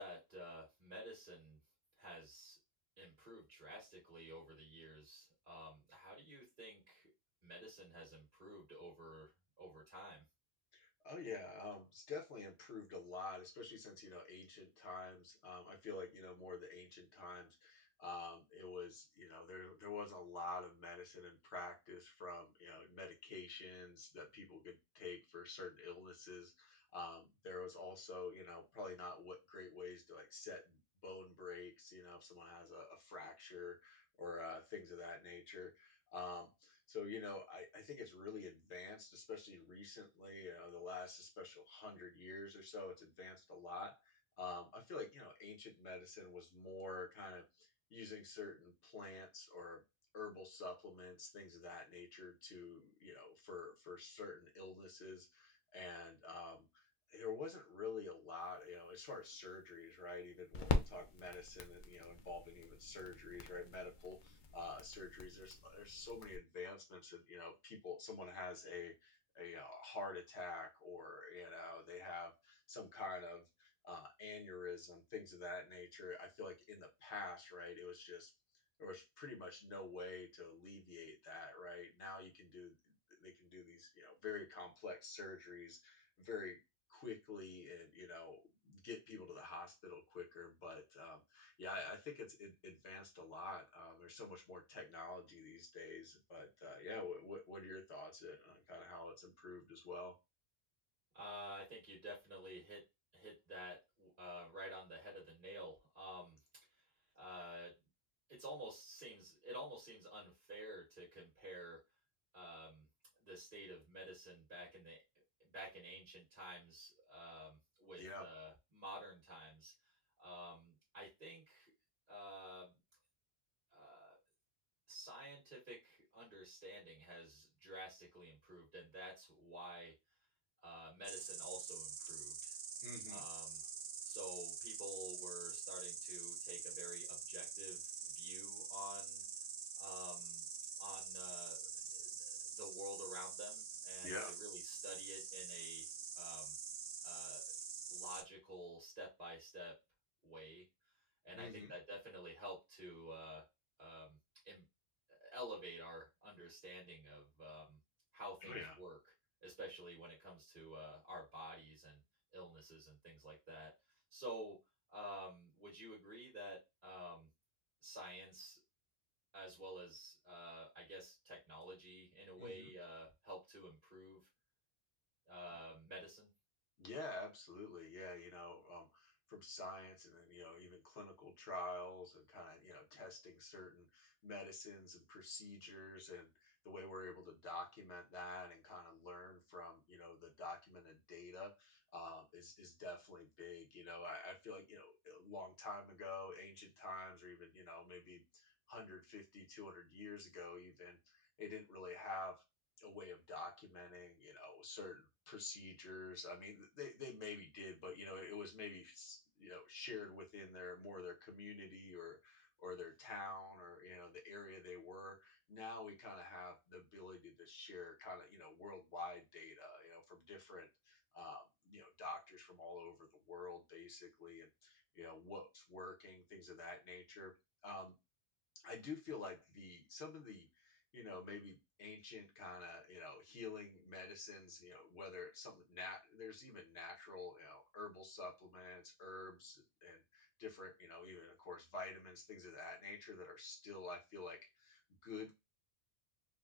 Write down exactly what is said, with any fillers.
that uh, medicine has improved drastically over the years. Um, how do you think medicine has improved over over time? Oh yeah, um, it's definitely improved a lot, especially since you know ancient times. Um, I feel like you know more of the ancient times. Um, it was you know there there was a lot of medicine and practice from you know medications that people could take for certain illnesses. Um, there was also you know probably not what great ways to like set bone breaks. You know if someone has a, a fracture or uh, things of that nature. Um, so, you know, I, I think it's really advanced, especially recently, uh, the last especially hundred years or so, it's advanced a lot. Um, I feel like, you know, ancient medicine was more kind of using certain plants or herbal supplements, things of that nature to, you know, for for certain illnesses. And um there wasn't really a lot, you know, as far as surgeries, right? Even when we talk medicine and, you know, involving even surgeries, right? Medical uh, surgeries. There's there's so many advancements, and you know, people. Someone has a a uh, heart attack, or you know, they have some kind of uh, aneurysm, things of that nature. I feel like in the past, right, it was just there was pretty much no way to alleviate that. Right now, you can do they can do these you know very complex surgeries very quickly and you know get people to the hospital quicker but um yeah, I, I think it's it advanced a lot. Um, there's so much more technology these days, but uh, yeah, what, what what are your thoughts uh, on kind of how it's improved as well? Uh, I think you definitely hit hit that uh, right on the head of the nail. Um, uh, it's almost seems it almost seems unfair to compare um, the state of medicine back in the back in ancient times um, with Yeah, uh, modern times. Um, I think uh, uh, scientific understanding has drastically improved, and that's why uh, medicine also improved. hmm Um, so people were starting to take a very objective view on um, on uh, the world around them and yeah, to really study it in a um, uh, logical, step by step way. And I think hmm that definitely helped to uh, um, im- elevate our understanding of um, how oh things yeah. work, especially when it comes to uh, our bodies and illnesses and things like that. So, um, would you agree that um, science, as well as uh, I guess technology, in a hmm way, uh, help to improve uh, medicine? Yeah, absolutely. Yeah, you know, um, from science and then, you know, even clinical trials and kind of, you know, testing certain medicines and procedures and the way we're able to document that and kind of learn from, you know, the documented data um, is is definitely big. You know, I, I feel like, you know, a long time ago, ancient times, or even, you know, maybe one hundred fifty, two hundred years ago, even, they didn't really have a way of documenting, you know, certain procedures. I mean, they they maybe did, but you know, it was maybe s- you know shared within their more their community or or their town or you know the area they were. Now we kind of have the ability to share kind of you know worldwide data, you know, from different um, you know doctors from all over the world, basically, and you know what's working, things of that nature. Um, I do feel like the some of the, you know, maybe ancient kind of, you know, healing medicines, you know, whether it's something nat there's even natural, you know, herbal supplements, herbs and different, you know, even of course vitamins, things of that nature that are still, I feel like good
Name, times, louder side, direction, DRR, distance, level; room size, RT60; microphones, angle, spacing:
voice 1, 0.0-1.6 2.0-2.6 3.0-7.1 7.4-9.3 9.6-10.2 101.1-102.8 103.1-106.4 107.1-107.7 108.3-111.8 112.3-112.8 113.2-115.0 115.4-119.7 120.2-121.7 122.1-122.7 123.7-124.2 124.9-129.9 130.6-132.5 133.1-133.6 134.0-139.2 139.8-140.4 140.8-141.6 141.9-144.1 144.4-145.8 146.1-146.5 147.0-147.4 147.9-149.7 150.2-150.6 151.2-153.4 153.8-154.2 154.4-154.6 155.1-157.8 158.1-159.0 159.4-162.0 162.3-163.7 164.1-164.6 164.9-167.3 167.8-168.6 169.3-174.2 175.3-176.3, equal, 40° right, -4 dB, 1.6 m, -52 dB
voice 2, 10.7-49.8 50.1-78.3 78.8-86.6 86.9-100.1 118.0-118.3 132.8-133.2 144.0-144.3 151.3-151.7 158.4-158.7 172.4-172.7 176.8-202.4 202.8-227.3 227.6-227.9 228.6-245.3, left 3 dB, 85° left, 2 dB, 1.3 m, -50 dB
sound 1, 58.4-66.4, left 4 dB, 60° left, 0.6 m, -44 dB
Insect, 131.0-148.2, right 7 dB, 70° right, 0.8 m, -46 dB
4.2 x 2.2 x 2.4 m, 0.23 s
omnidirectional pair, 1.1 m